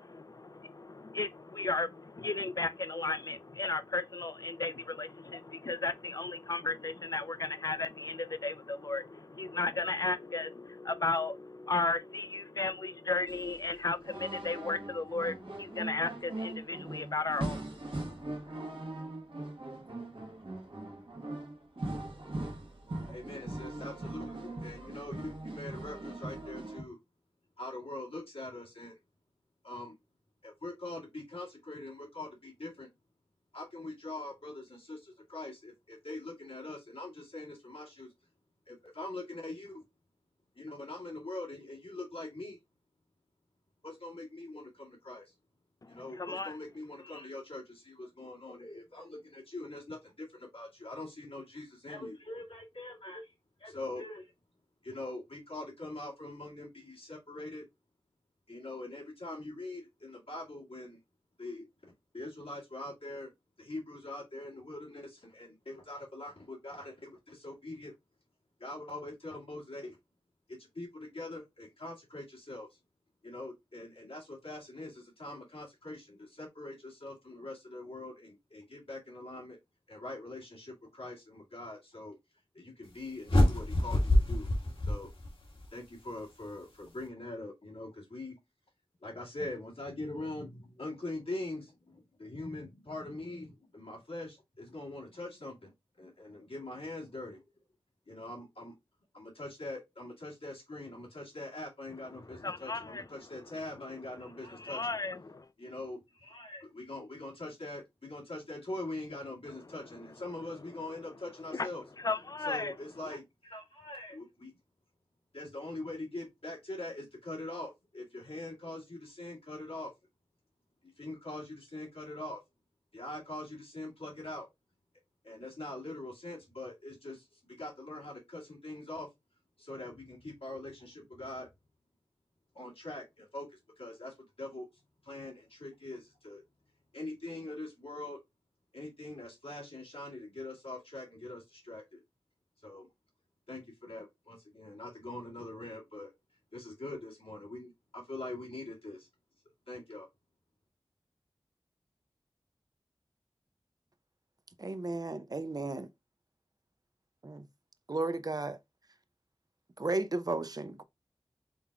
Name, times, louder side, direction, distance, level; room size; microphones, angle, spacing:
voice 1, 0.0-17.7 45.9-46.5 102.4-103.0 104.6-105.5 111.5-111.7 112.0-112.7, left 3 dB, 40° left, 0.4 m, -34 dB
sound 1, 13.3-26.8, right 2 dB, 60° right, 1.2 m, -41 dB
voice 2, 23.1-27.0 27.6-29.0 29.6-30.0 30.4-32.9 33.5-38.1 38.7-39.8 40.6-42.6 43.8-45.3 45.9-53.2 53.6-54.3 54.8-57.6 58.5-61.0 61.4-63.3 63.6-67.9 68.6-70.0 70.5-72.8 73.2-79.6 79.9-82.2 82.5-84.5 84.9-85.1 85.7-88.4 89.0-95.7 96.0-97.4 98.1-98.7 99.1-104.9 105.6-111.8 112.5-114.5 115.3-119.9 121.0-122.4 122.9-124.5 125.2-129.1 129.6-131.5 132.5-134.7 135.0-136.4 136.9-138.2 138.7-142.0 142.6-142.9 143.5-146.1 146.5-149.1 149.7-150.1, left 2 dB, 85° left, 1.9 m, -43 dB
sound 2, 83.3-85.7, left 1 dB, 70° left, 1.4 m, -26 dB
voice 3, 154.6-155.9 157.2-157.5 157.9-158.6 159.8-160.8, right 2 dB, 40° right, 0.6 m, -34 dB
5.4 x 3.6 x 2.2 m
wide cardioid pair, 55°, 10 cm